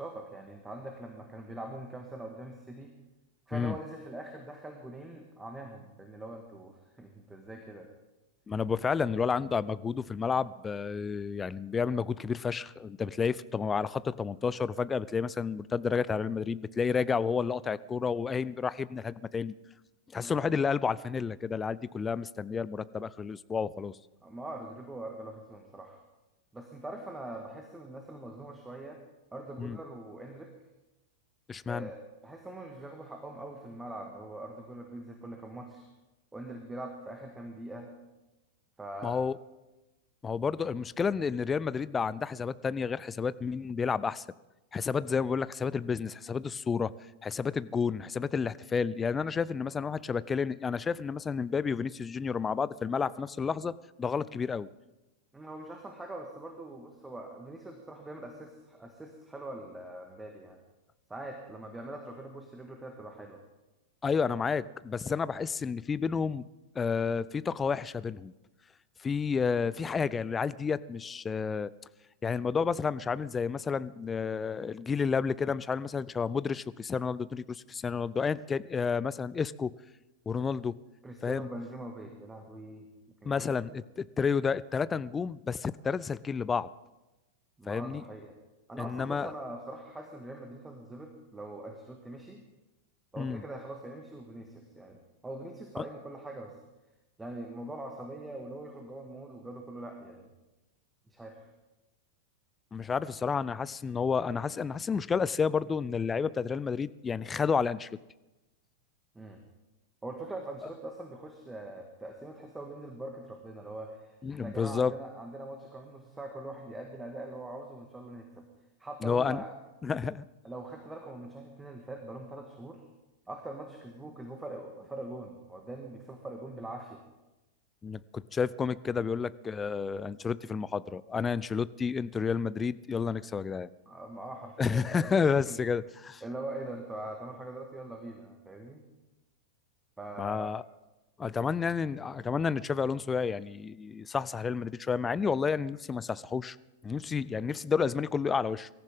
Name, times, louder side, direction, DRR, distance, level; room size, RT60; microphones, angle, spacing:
voice 1, 0.0-2.9 3.5-7.9 20.2-20.4 24.2-26.0 26.5-29.0 29.3-30.5 31.7-35.9 36.3-37.9 38.8-39.2 55.3-60.6 61.1-63.4 81.0-82.9 83.2-83.7 87.6-88.4 88.7-92.4 93.1-96.6 97.2-100.3 101.1-101.5 109.1-109.4 110.0-118.5 118.8-119.5 120.4-122.8 123.3-127.0 133.9-135.6 136.2-138.8 140.0-140.6, right 1 dB, 10° right, 3 dB, 1.9 m, -43 dB
voice 2, 8.5-19.5 20.1-23.9 29.6-29.8 31.5-31.9 39.0-39.3 40.2-44.2 44.7-46.9 47.2-53.7 54.0-54.7 64.0-66.5 66.8-68.3 69.0-71.7 72.2-79.7 80.3-80.7 81.2-81.5 83.2-86.7 87.7-88.0 88.8-89.3 93.2-93.4 95.8-95.9 102.7-107.9 114.2-114.9 119.0-119.4 119.8-120.2 127.8-133.7 134.6-136.2 140.2-140.6 141.2-146.6 146.8-148.7, left 5 dB, 20° left, 18 dB, 0.5 m, -30 dB
24.0 x 14.5 x 3.7 m, 1.0 s
figure-of-eight pair, 90°, 0 cm